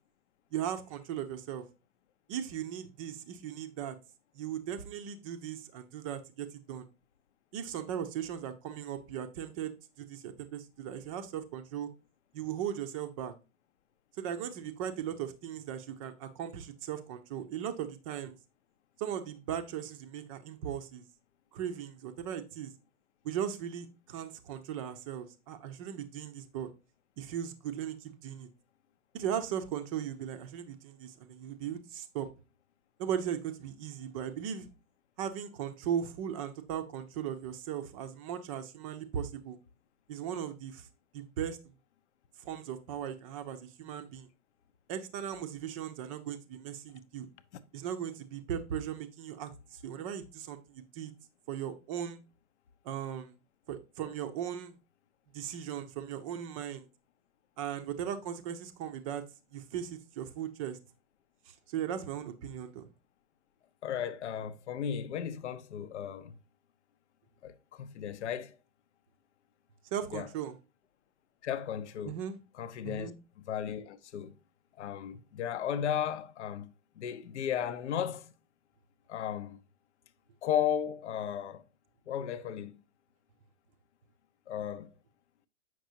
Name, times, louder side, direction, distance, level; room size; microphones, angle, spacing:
voice 1, 0.5-1.6 2.3-4.0 4.3-6.9 7.5-11.9 12.3-13.3 14.2-18.4 19.0-21.0 21.5-22.7 23.2-26.7 27.2-28.5 29.1-32.3 33.0-34.7 35.2-39.6 40.1-40.9 41.1-41.6 42.4-44.3 44.9-47.3 47.7-51.1 51.5-52.2 52.8-53.4 53.7-54.8 55.3-56.9 57.6-59.2 59.5-60.8 61.5-62.9 69.9-70.6 72.0-72.4 72.8-73.1, right 9 dB, 25° right, 0.6 m, -38 dB
voice 2, 63.8-66.4 67.4-68.5 70.1-70.3 71.4-72.2 72.6-73.1 73.5-74.3 74.8-76.7 77.0-78.3 79.1-79.6 80.4-81.6 82.1-82.8 84.5-84.9, left 9 dB, 50° left, 0.7 m, -35 dB
8.0 x 6.0 x 2.7 m
figure-of-eight pair, 115°, 44 cm